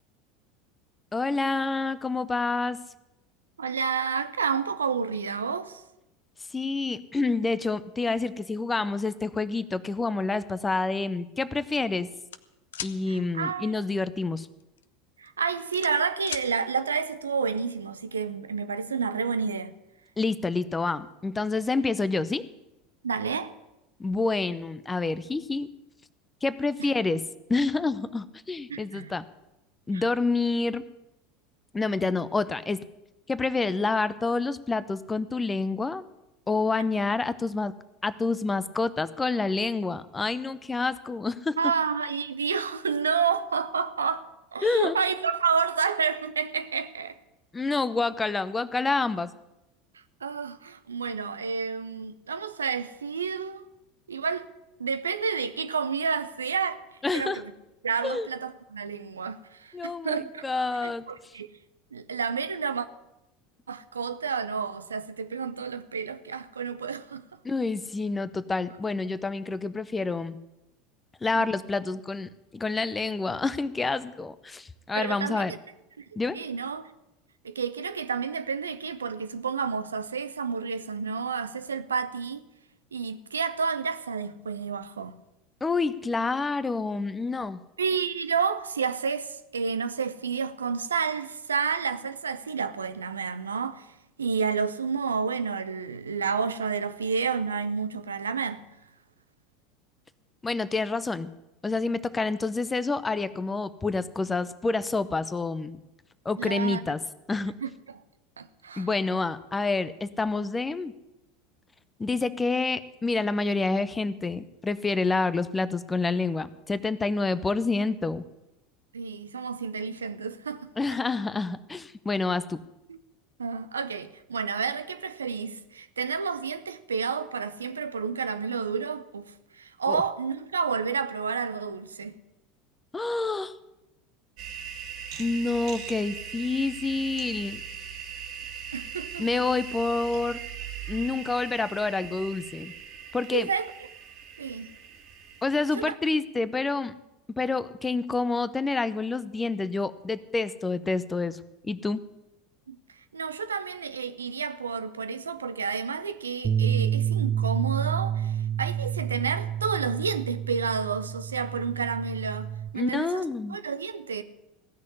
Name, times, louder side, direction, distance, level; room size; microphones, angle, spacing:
voice 1, 1.1-2.8 6.5-12.1 12.8-14.5 20.2-22.4 24.0-25.7 26.4-27.2 27.5-29.3 29.9-30.8 31.7-32.8 33.3-36.0 36.5-37.7 38.0-41.6 44.6-45.0 47.5-49.3 57.0-57.4 58.0-58.3 59.7-61.3 67.4-70.4 71.2-75.5 76.2-76.4 85.6-87.6 100.4-101.3 101.6-105.8 106.2-107.0 107.3-107.5 108.8-110.9 112.0-118.2 120.8-122.6 129.9-130.0 132.9-133.5 135.2-137.6 139.2-140.4 140.9-142.7 143.1-143.5 145.4-147.0 147.3-152.0 162.8-163.6, left 3 dB, 15° left, 0.7 m, -28 dB
voice 2, 3.6-5.8 13.1-13.7 15.2-19.7 23.0-23.5 26.8-26.9 28.7-29.1 29.9-30.0 41.6-44.3 44.5-47.2 50.2-53.6 54.1-54.5 54.8-56.8 57.1-57.5 57.8-60.4 60.8-61.5 61.9-62.9 63.7-67.2 71.3-71.5 74.9-75.6 76.0-76.9 77.4-82.4 82.9-85.2 87.8-93.9 94.2-98.6 106.4-106.8 107.6-107.7 108.4-108.9 118.9-120.7 122.9-123.0 123.4-132.2 138.7-139.3 143.3-143.7 144.4-144.7 145.8-145.9 152.7-152.8 153.1-163.2 163.5-164.2, right 6 dB, 75° right, 0.6 m, -30 dB
sound 1, 12.3-13.0 14.6-14.8 15.3-16.5, left 10 dB, 65° left, 0.6 m, -37 dB
sound 2, 134.4-145.9, right 7 dB, 50° right, 2.1 m, -40 dB
Bass guitar, 156.4-162.7, right 9 dB, 25° right, 1.0 m, -29 dB
16.0 x 6.4 x 9.6 m
figure-of-eight pair, 75°, 0 cm